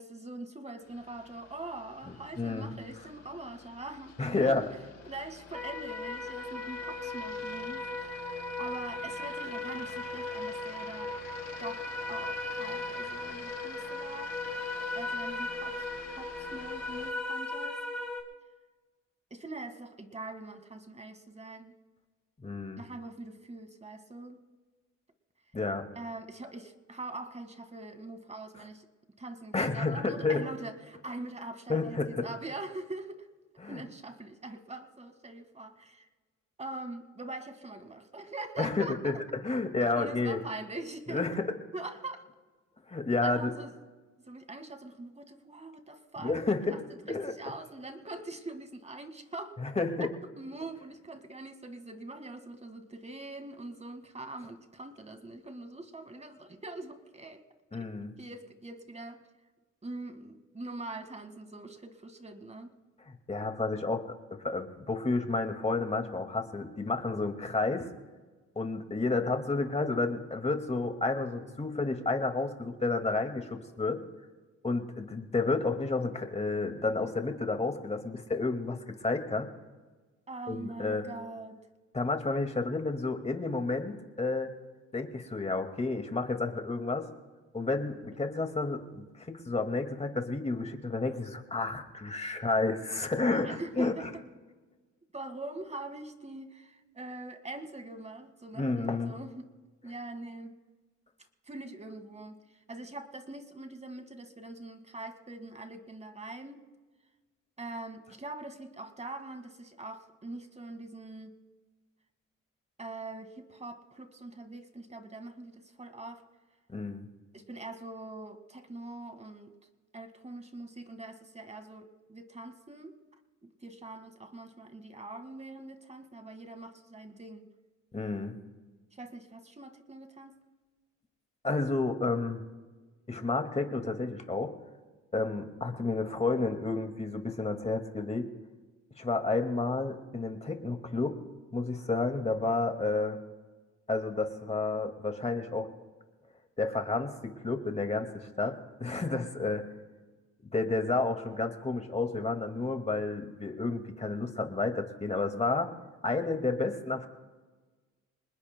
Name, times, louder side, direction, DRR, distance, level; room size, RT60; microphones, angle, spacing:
voice 1, 0.0-4.7 5.1-8.2 8.6-11.1 11.6-14.4 14.9-15.9 16.1-17.8 19.3-21.7 22.8-24.4 25.9-28.9 29.2-33.3 33.7-36.1 36.6-39.2 39.8-41.3 41.7-42.2 43.2-43.7 44.3-46.8 47.1-49.6 50.0-57.4 57.8-57.9 58.2-59.2 59.8-62.7 80.3-81.6 93.4-94.2 95.1-99.5 99.8-100.6 101.5-106.6 107.6-111.4 112.8-116.3 117.3-119.5 119.9-123.0 123.4-127.5 128.9-130.4, right 2 dB, 20° right, 8 dB, 1.9 m, -43 dB
Aircraft, 0.8-17.1, left 6 dB, 60° left, 6.6 m, -49 dB
voice 2, 2.1-2.7 4.2-4.7 22.4-22.8 25.5-25.9 29.5-30.4 31.7-32.3 33.6-33.8 38.6-39.2 39.4-40.4 41.1-41.5 42.9-43.5 46.2-46.8 47.1-47.3 49.6-50.1 57.7-58.1 63.1-64.0 64.3-67.9 68.6-74.0 74.6-79.5 80.5-81.1 81.9-84.5 84.9-87.1 87.5-93.5 93.8-94.1 98.6-99.1 116.7-117.1 127.9-128.4 131.4-132.4 133.1-134.5 135.1-138.3 139.0-141.2 141.5-143.2 143.9-145.7 146.6-149.6 150.5-155.7 156.0-157.1, left 3 dB, 20° left, 5 dB, 2.0 m, -31 dB
sound 1, 5.5-18.2, left 2 dB, 5° left, 4.2 m, -37 dB
26.5 x 20.0 x 2.2 m, 1.3 s
cardioid pair, 90°, 30 cm